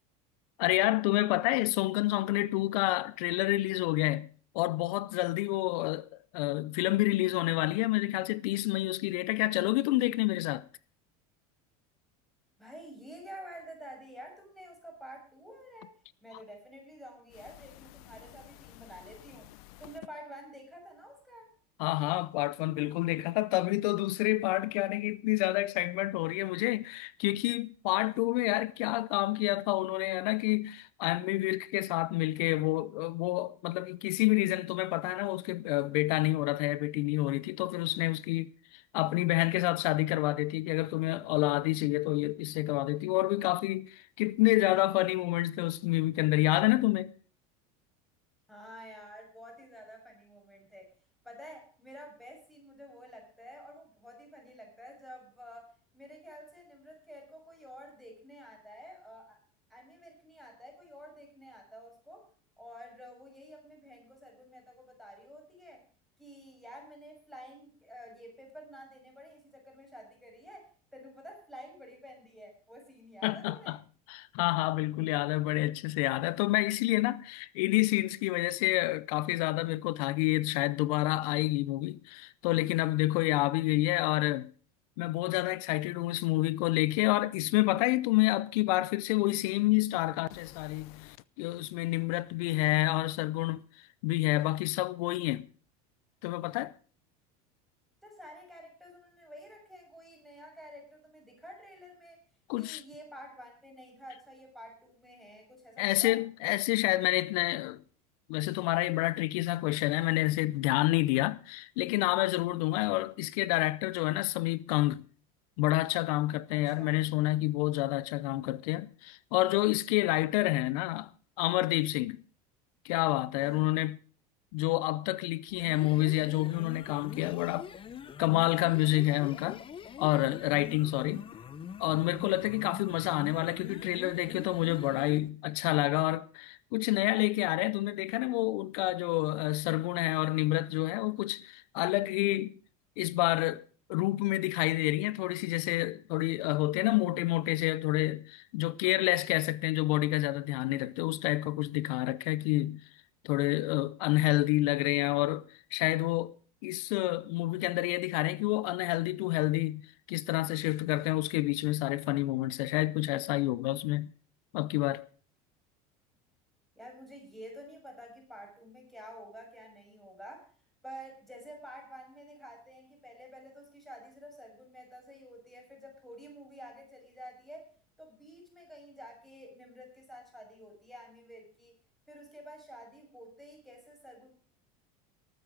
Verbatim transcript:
अरे यार, तुम्हें पता है सोंकन सोंकने टू का ट्रेलर रिलीज हो गया है। और बहुत जल्दी वो फिल्म भी रिलीज होने वाली है। मेरे ख्याल से तीस मई उसकी डेट है। क्या चलोगी तुम देखने मेरे साथ? भाई ये क्या बात बता दी यार तुमने, उसका पार्ट टू आ रहा है। मैं तो डेफिनेटली जाऊंगी यार देखने, तुम्हारे साथ ही सीन बना लेती हूँ। तुमने पार्ट वन देखा था ना उसका? हाँ हाँ, पार्ट वन बिल्कुल देखा था, तभी तो दूसरे पार्ट के आने की इतनी ज्यादा एक्साइटमेंट हो रही है मुझे। क्योंकि पार्ट टू में यार क्या काम किया था उन्होंने, है ना, कि एम्मी विर्क के साथ मिलके वो वो मतलब कि किसी भी रीजन, तुम्हें पता है ना, वो उसके अ, बेटा नहीं हो रहा था या बेटी नहीं हो रही थी, तो फिर उसने उसकी अपनी बहन के साथ शादी करवा देती कि अगर तुम्हें औलाद ही चाहिए तो ये इससे करवा देती। और भी काफी कितने ज्यादा फनी मोमेंट्स थे उस मूवी के अंदर, याद है ना तुम्हें? हाँ यार, बहुत ही ज्यादा फनी मोमेंट है। पता है, मेरा बेस्ट सीन मुझे वो लगता है, और वो बहुत ही फनी लगता है, जब अ, मेरे ख्याल से निम्रत खैर को कोई और देखने आता है, एमी विर्क नहीं आता है, कोई और देखने आता है उसको। और वो यही अपने बहन को, सरगुन मेहता को बता रही होती है कि यार मैंने फ्लाइंग ये पेपर ना देने पड़े इसी चक्कर में शादी करी है। तेनू पता फ्लाइंग बड़ी पहनती है, वो सीन याद है तुम्हें? हाँ हाँ, बिल्कुल याद है, बड़े अच्छे से याद है। तो मैं इसीलिए ना इन्हीं सीन्स की वजह से काफी ज्यादा मेरे को था कि ये शायद दोबारा आएगी मूवी। तो लेकिन अब देखो ये आ भी गई है, और मैं बहुत ज्यादा एक्साइटेड हूँ इस मूवी को लेके। और इसमें पता है तुम्हें, अब की बार फिर से वही सेम ही स्टार कास्ट है सारी। ये उसमें निम्रत भी है और सरगुण भी है, बाकी सब वही है। तुम्हें पता है? तो सारे कैरेक्टर्स उन्होंने वही रखे हैं, कोई नया कैरेक्टर तुम्हें दिखा ट्रेलर में कि कुछ ये पार्ट वन में नहीं था, अच्छा ये पार्ट टू में है, कुछ ऐसा ऐसे दिखा? ऐसे शायद मैंने इतने, वैसे तुम्हारा ये बड़ा ट्रिकी सा क्वेश्चन है, मैंने ऐसे ध्यान नहीं दिया। लेकिन हाँ, मैं जरूर दूंगा। और इसके डायरेक्टर जो है ना, समीप कंग, बड़ा अच्छा काम करते हैं यार। अच्छा। मैंने सुना है कि बहुत ज्यादा अच्छा काम करते हैं। और जो इसके राइटर हैं ना, अमरदीप सिंह, क्या बात है यार। उन्होंने जो अब तक लिखी है मूवीज या जो भी उन्होंने काम किया है, बड़ा कमाल का म्यूजिक है उनका, और राइटिंग, सॉरी। और मेरे को लगता है कि काफी मजा आने वाला है, क्योंकि ट्रेलर देखे तो मुझे बड़ा ही अच्छा लगा। और कुछ नया लेके आ रहे हैं। तुमने देखा ना वो उनका जो अ, सरगुण है और निम्रत जो है, वो कुछ अलग ही इस बार रूप में दिखाई दे रही है। थोड़ी सी जैसे, थोड़ी अ, होते हैं ना मोटे मोटे से, थोड़े जो केयरलेस कह सकते हैं, जो बॉडी का ज्यादा ध्यान नहीं रखते, उस टाइप का कुछ दिखा रखा है कि थोड़े अनहेल्दी लग रहे हैं। और शायद वो इस मूवी के अंदर ये दिखा रहे हैं कि वो अनहेल्दी टू हेल्दी किस तरह से शिफ्ट करते हैं, उसके बीच में सारे फनी मोमेंट्स है। शायद कुछ ऐसा ही होगा उसमें अब की बार। यार मुझे ये तो नहीं पता कि पार्ट टू में क्या होगा क्या नहीं होगा। पर जैसे पार्ट वन में दिखाते हैं कि पहले पहले तो उसकी शादी सिर्फ सरगुन मेहता से ही होती है, फिर जब थोड़ी मूवी आगे चली जाती है तो बीच में कहीं जाके निम्रत के साथ शादी होती है एमी विर्क की। फिर उसके बाद शादी होते ही कैसे सरगुन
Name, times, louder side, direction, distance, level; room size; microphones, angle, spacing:
voice 1, 0.6-4.3 4.5-6.1 6.3-10.6 21.8-47.1 73.2-73.8 74.1-84.5 85.0-95.5 96.2-96.7 102.5-102.8 105.8-107.8 108.3-115.0 115.6-121.1 121.4-122.2 122.8-124.0 124.5-127.7 128.2-129.6 130.0-131.2 131.8-142.5 143.0-152.8 153.2-156.3 156.6-164.1 164.5-165.1, left 18 dB, 75° left, 0.6 m, -28 dB
voice 2, 12.6-19.5 19.8-21.6 48.5-50.9 51.2-59.4 59.7-62.3 62.6-65.8 66.2-73.8 98.0-102.2 102.6-106.2 116.5-117.0 123.4-123.7 166.8-170.6 170.8-177.7 178.0-181.8 182.1-184.3, equal, ahead, 6.4 m, -50 dB
sound 1, 125.5-135.3, left 8 dB, 25° left, 0.7 m, -44 dB
19.0 x 9.1 x 5.1 m
supercardioid pair, 105°, 19 cm